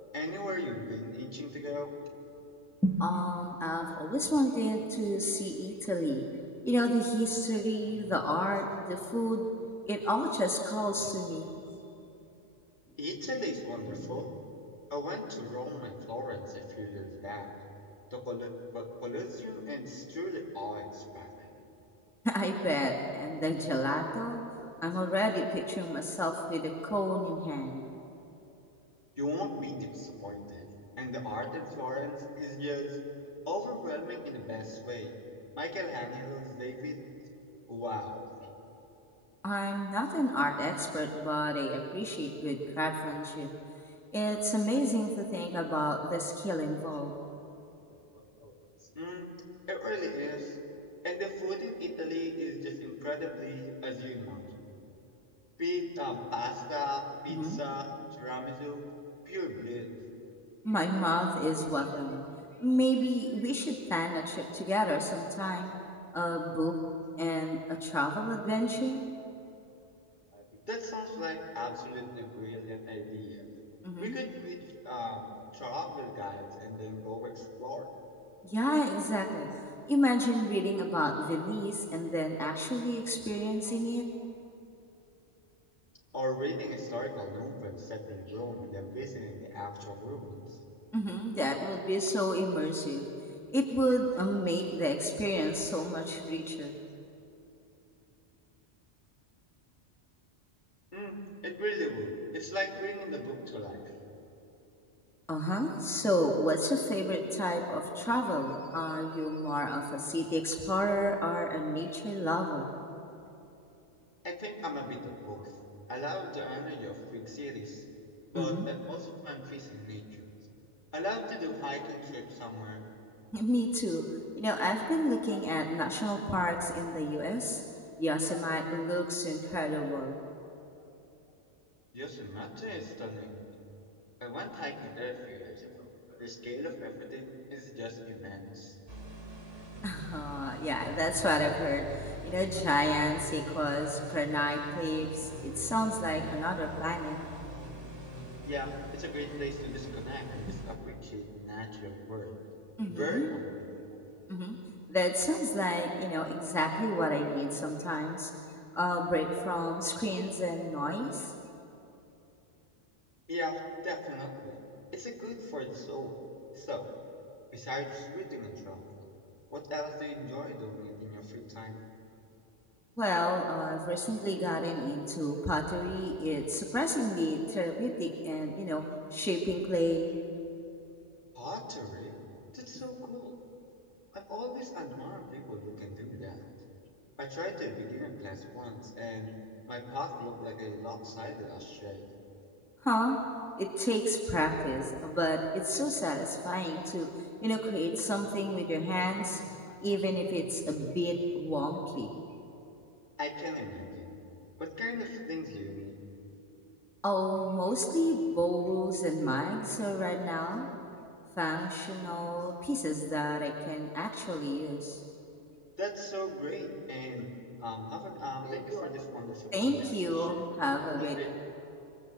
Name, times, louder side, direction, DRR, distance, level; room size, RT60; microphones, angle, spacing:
voice 1, 0.1-1.9 13.0-14.3 14.9-17.5 18.1-21.5 29.2-33.0 33.4-35.1 35.5-37.1 37.7-38.2 48.1-48.5 48.9-49.3 49.7-50.6 51.0-54.7 55.6-58.8 59.2-59.9 70.3-73.5 74.0-77.9 83.6-83.8 86.1-90.6 100.9-103.8 114.2-115.6 115.9-117.8 118.3-120.3 120.9-122.8 131.9-133.4 134.2-138.8 148.5-152.4 152.9-153.9 163.3-164.6 164.9-166.1 166.5-166.9 167.5-169.1 169.5-171.8 181.3-182.2 182.5-183.3 184.1-186.4 187.2-189.3 189.7-192.1 203.2-204.1 204.6-205.9 215.8-217.3 217.6-220.4 220.8-221.3, left 1 dB, 40° left, 0 dB, 3.3 m, -38 dB
voice 2, 2.8-6.2 6.6-9.4 9.9-11.6 13.9-14.2 22.2-24.4 24.8-27.8 39.4-43.5 44.1-47.1 57.3-57.6 60.6-62.2 62.6-65.7 66.1-66.8 67.2-69.0 73.8-74.2 78.4-84.0 90.9-93.1 93.5-96.7 105.3-112.7 118.3-118.7 123.3-124.0 124.4-127.6 128.0-130.2 139.8-147.2 150.4-150.6 152.8-153.4 154.3-154.6 154.9-158.3 158.7-161.3 173.0-178.8 179.1-180.2 192.8-193.2 193.6-202.1 207.0-210.7 211.4-215.0 219.5-221.3, equal, ahead, 1 dB, 2.2 m, -31 dB
sound 1, 138.9-150.8, right 1 dB, 60° right, 4.8 m, -43 dB
26.0 x 26.0 x 7.9 m, 3.0 s
omnidirectional pair, 1.2 m